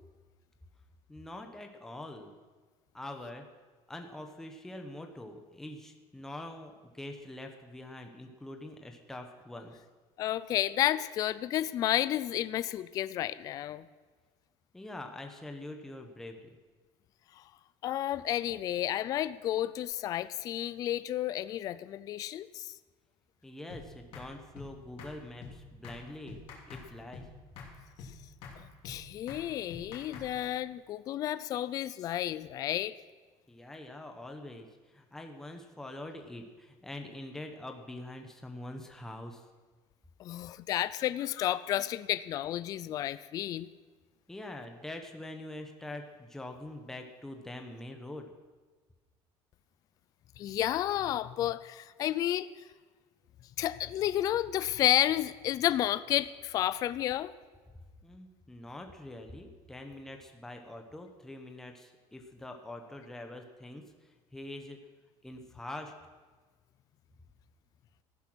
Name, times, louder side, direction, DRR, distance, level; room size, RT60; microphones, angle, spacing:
voice 1, 1.1-2.3 2.9-3.4 3.9-9.8 14.7-16.5 23.4-26.4 26.7-27.3 33.5-34.7 34.9-39.5 44.3-48.3 58.0-64.8 65.2-65.9, left 1 dB, 5° left, 4 dB, 0.9 m, -44 dB
voice 2, 10.2-13.9 17.4-17.5 17.8-22.7 28.6-32.9 40.2-43.7 50.4-52.5 53.6-57.3, left 12 dB, 30° left, 15 dB, 0.3 m, -31 dB
sound 1, 23.7-23.8 24.1-24.3 24.5-24.7 25.0-25.1 25.4-25.5 25.8-26.0 26.3-26.8 27.1-27.3 27.6-27.7 28.0-28.1 28.4-28.6 28.8-29.0 29.3-29.4 29.7-30.3, left 5 dB, 50° left, 2.9 m, -45 dB
14.5 x 11.0 x 6.1 m, 1.4 s
cardioid pair, 180°, 12 cm